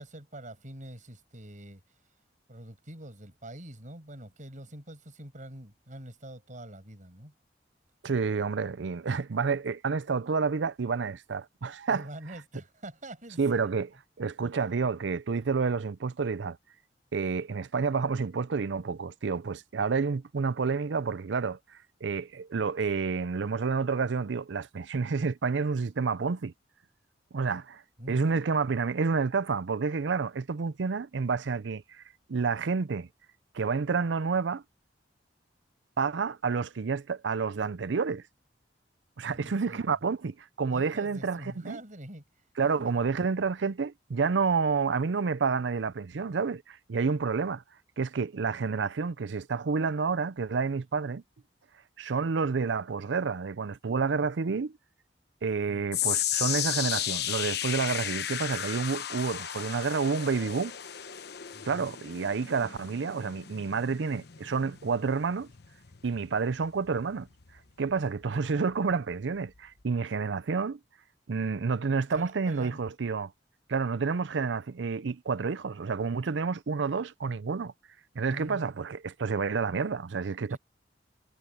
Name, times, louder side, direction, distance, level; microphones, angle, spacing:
voice 1, 0.0-1.8 2.5-7.3 11.9-13.4 28.0-28.5 39.3-40.0 40.7-42.2 42.8-43.0 55.7-56.0 61.5-61.8 72.1-72.8 78.3-78.7 80.5-80.6, right 1 dB, 45° right, 6.4 m, -45 dB
voice 2, 8.0-12.1 13.4-16.6 17.1-21.6 22.0-26.5 27.3-27.8 28.1-32.0 32.3-33.1 33.5-34.6 36.0-38.2 39.2-41.8 42.6-47.6 48.0-51.2 52.0-54.8 55.4-60.8 61.7-65.5 66.0-67.3 67.8-70.8 71.3-73.3 73.7-77.7 78.2-80.6, right 5 dB, 90° right, 0.5 m, -29 dB
sound 1, 55.9-68.2 68.6-68.9 69.6-69.7, left 11 dB, 65° left, 1.0 m, -34 dB
head